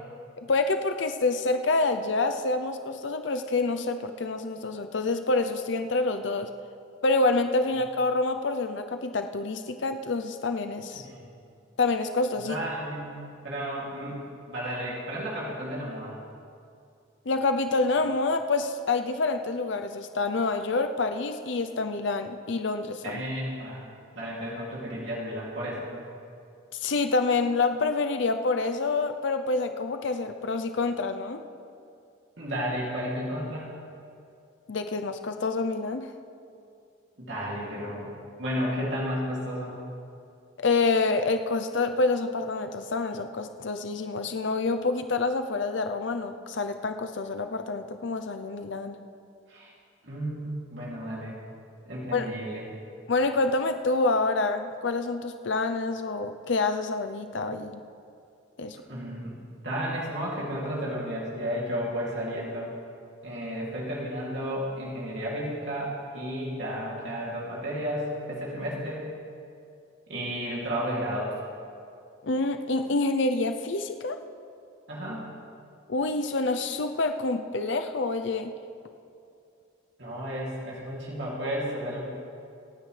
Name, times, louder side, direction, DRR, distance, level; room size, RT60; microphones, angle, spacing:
voice 1, 0.5-6.5 7.0-11.1 11.8-12.6 17.3-23.2 26.7-31.4 34.7-36.1 40.6-49.0 52.1-52.3 53.1-57.8 58.6-58.8 72.2-74.2 75.9-78.5, left 3 dB, 70° left, 7 dB, 0.6 m, -27 dB
voice 2, 10.9-11.3 12.4-14.2 14.5-16.2 23.0-23.8 24.1-25.9 32.4-33.7 37.2-38.1 38.4-39.8 49.5-49.7 50.0-51.4 51.9-52.6 58.7-59.3 59.6-62.7 63.2-69.1 70.1-71.3 74.9-75.2 80.0-82.0, equal, 60° right, -5 dB, 2.8 m, -33 dB
26.0 x 9.6 x 3.3 m, 2.5 s
head